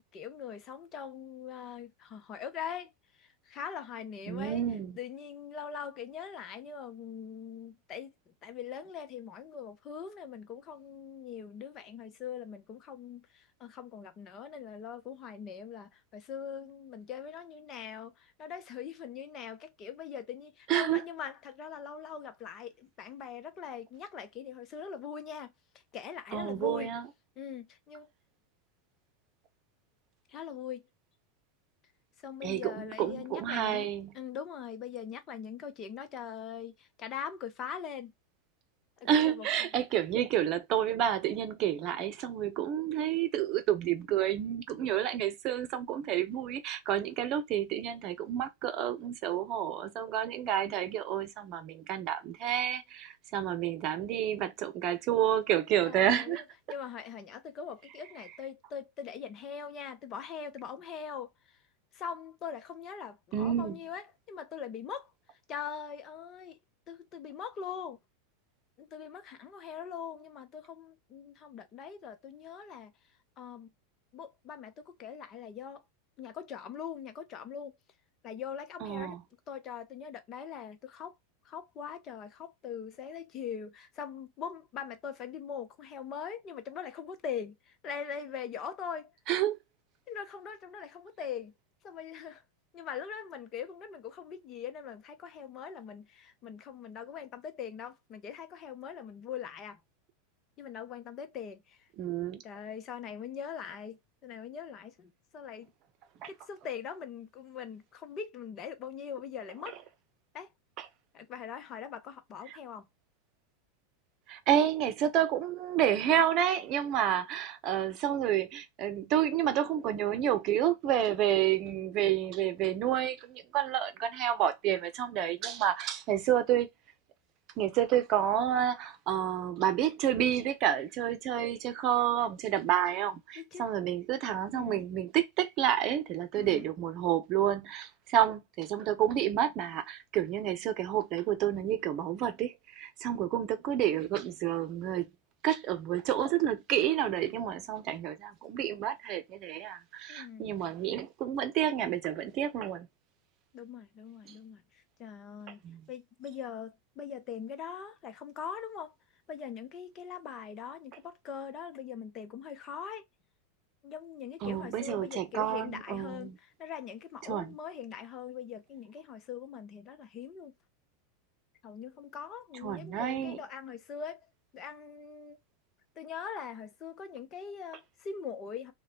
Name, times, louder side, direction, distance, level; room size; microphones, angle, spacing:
voice 1, 0.0-4.6 5.0-25.5 25.9-26.9 27.4-28.1 30.3-30.8 32.2-38.1 39.0-39.5 55.8-61.6 61.9-65.1 65.5-66.6 66.9-68.0 68.8-72.9 73.4-73.7 74.1-75.8 76.2-77.8 78.2-79.1 79.5-81.1 81.4-89.1 90.1-91.5 91.8-92.4 92.7-99.8 100.6-101.9 102.4-105.7 106.3-109.8 110.3-110.5 111.1-112.9 133.4-133.6 134.5-134.8 136.3-136.7 150.1-150.5 153.5-155.6 155.9-158.9 159.3-163.0 163.8-166.3 166.6-170.5 171.6-174.3 174.5-175.4 176.0-178.7, left 7 dB, 40° left, 0.8 m, -42 dB
voice 2, 4.3-4.9 20.7-21.0 26.3-27.1 32.4-34.2 39.0-56.4 63.3-63.8 78.8-79.2 89.3-89.6 102.0-102.4 106.2-106.3 110.8-110.9 114.3-126.7 127.6-145.1 145.4-152.9 155.6-155.8 164.4-166.4 167.2-167.5 172.6-173.4, right 11 dB, 45° right, 0.7 m, -29 dB
3.3 x 2.3 x 3.8 m
hypercardioid pair, 100°, 0 cm